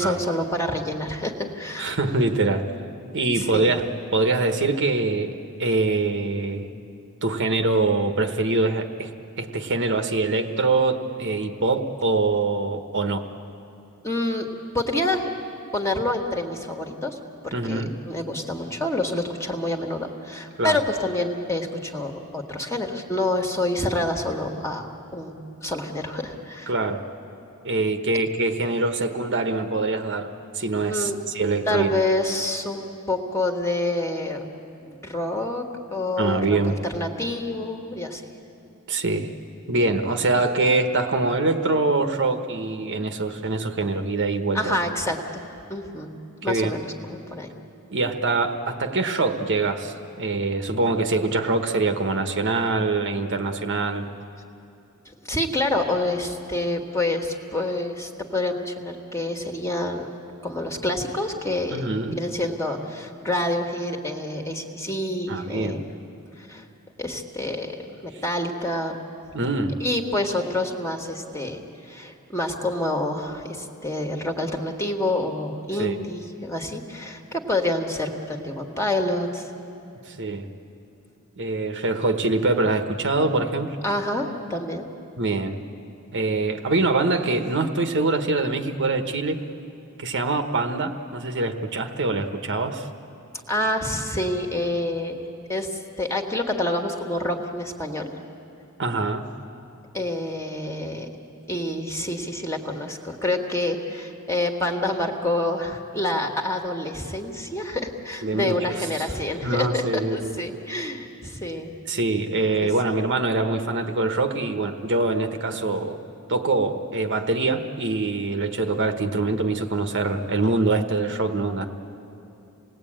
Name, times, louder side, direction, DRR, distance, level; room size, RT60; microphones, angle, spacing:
voice 1, 0.0-1.9 3.4-3.7 14.0-14.5 14.7-15.2 15.7-17.2 17.4-26.7 30.9-31.2 31.7-34.5 34.8-35.6 35.9-38.2 44.5-45.4 45.7-46.1 46.4-47.5 55.3-60.1 60.4-65.8 66.4-66.7 67.0-69.0 69.8-71.6 71.9-79.5 83.8-84.9 93.5-95.2 95.5-98.1 99.9-101.1 101.5-111.7 112.6-113.0, left 1 dB, 15° left, 2 dB, 1.8 m, -27 dB
voice 2, 1.8-2.7 3.1-3.9 4.1-6.7 7.2-9.1 9.4-13.3 17.5-17.9 20.6-20.8 26.7-27.0 27.6-31.9 36.2-36.8 38.9-39.3 39.7-44.8 46.4-46.7 47.9-54.1 61.7-62.2 65.3-65.8 69.3-69.8 75.8-75.9 80.1-80.5 81.4-83.7 85.2-85.6 86.1-89.4 90.0-92.9 98.8-99.2 108.2-109.1 109.4-110.4 111.9-116.0 116.3-121.7, right 3 dB, 55° right, 6 dB, 1.2 m, -24 dB
28.0 x 19.5 x 8.9 m, 2.8 s
head